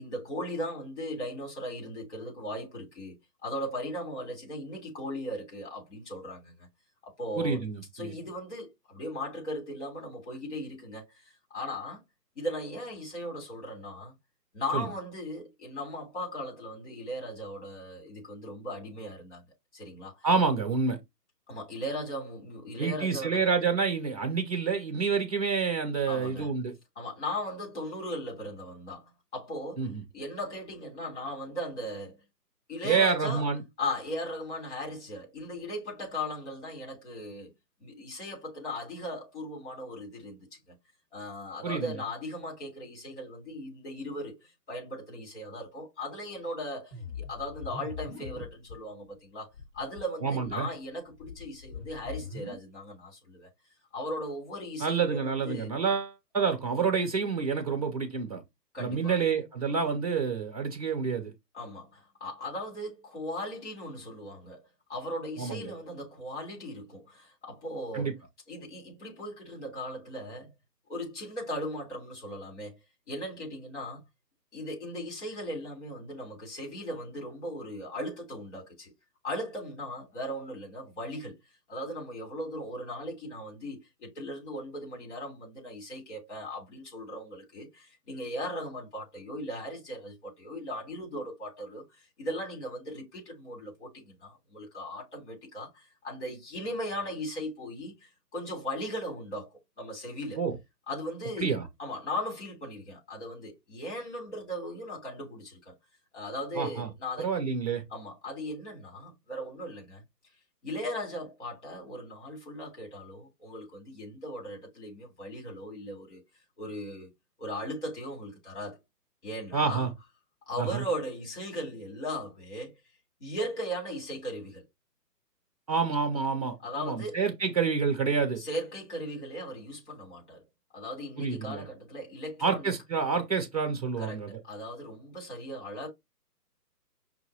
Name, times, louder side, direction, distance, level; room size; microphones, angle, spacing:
voice 1, 0.0-3.1 3.4-6.7 7.0-7.6 7.9-12.0 12.3-14.1 14.5-19.4 19.7-20.3 21.5-23.5 26.1-26.5 26.9-32.2 32.7-33.5 33.8-37.5 37.8-40.6 41.1-44.4 44.7-53.5 53.9-55.7 58.7-59.1 61.5-68.1 68.5-70.5 70.9-72.8 73.1-74.0 74.5-78.9 79.2-81.4 81.7-99.5 99.8-100.4 100.9-105.7 106.1-107.3 107.9-110.0 110.6-116.2 116.6-117.1 117.4-118.8 119.2-119.9 120.5-122.7 123.2-124.6 126.6-127.2 128.4-130.4 130.7-132.7 134.0-135.9, equal, 45° left, 3.3 m, -38 dB
voice 2, 7.4-8.1 14.7-14.9 20.2-21.0 22.8-26.7 29.8-30.0 32.8-33.6 41.6-42.0 50.2-50.7 54.8-58.4 58.8-61.3 65.4-65.7 67.9-68.1 100.4-100.5 101.4-101.6 106.5-106.9 107.2-107.8 119.5-119.9 120.6-120.8 125.7-128.4 131.2-131.6 132.4-134.4, right 5 dB, 25° right, 0.8 m, -28 dB
sound 1, 46.9-48.8 49.1-49.2 49.5-50.0 50.4-52.5, left 5 dB, 60° left, 2.5 m, -42 dB
5.6 x 2.9 x 2.8 m
figure-of-eight pair, 140°, 49 cm